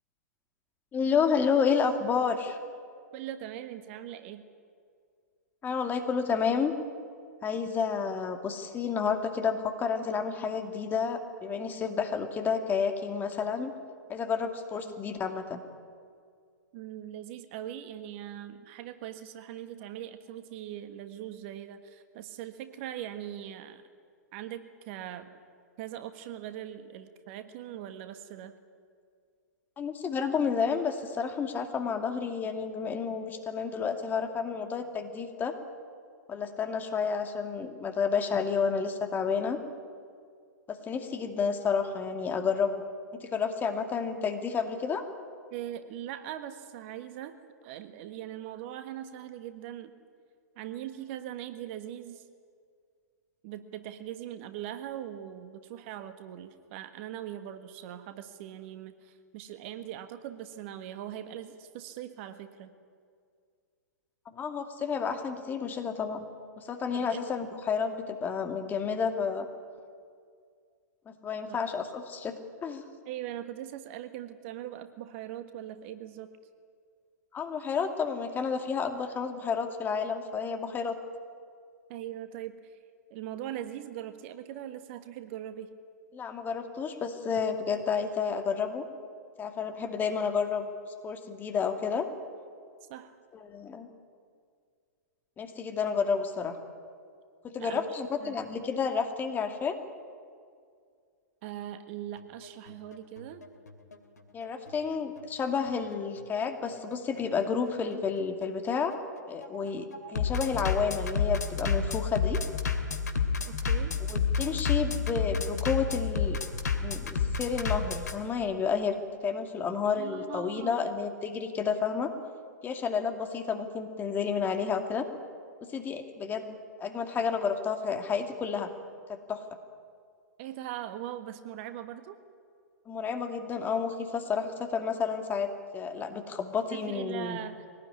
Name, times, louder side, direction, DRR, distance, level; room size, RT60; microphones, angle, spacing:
voice 1, 0.9-2.6 5.6-6.7 7.4-13.7 14.1-15.6 29.8-35.5 36.3-39.6 40.7-42.8 43.1-45.0 64.3-66.3 66.6-69.5 71.1-72.8 77.3-81.0 86.1-88.8 89.4-90.7 91.0-92.1 93.3-93.9 95.4-96.6 97.4-99.8 104.3-109.0 109.3-112.4 114.1-116.4 116.8-118.9 119.2-122.1 122.6-125.1 125.6-128.7 129.1-129.4 132.9-137.4, left 6 dB, 20° left, 6 dB, 2.4 m, -30 dB
voice 2, 3.1-4.4 14.8-15.0 16.7-23.8 24.3-25.4 25.8-28.5 45.5-49.9 50.5-52.2 53.4-62.7 66.9-67.2 71.5-71.6 73.0-76.3 81.9-82.8 83.1-85.7 92.9-93.1 97.6-97.8 98.2-98.4 101.4-103.5 113.5-114.0 120.0-120.8 130.4-132.2 136.7-137.7, right 11 dB, 45° right, 10 dB, 1.5 m, -41 dB
Bass drum, 102.2-118.1, left 6 dB, 70° left, 2.7 m, -30 dB
23.5 x 18.5 x 9.9 m, 2.1 s
figure-of-eight pair, 105°, 9 cm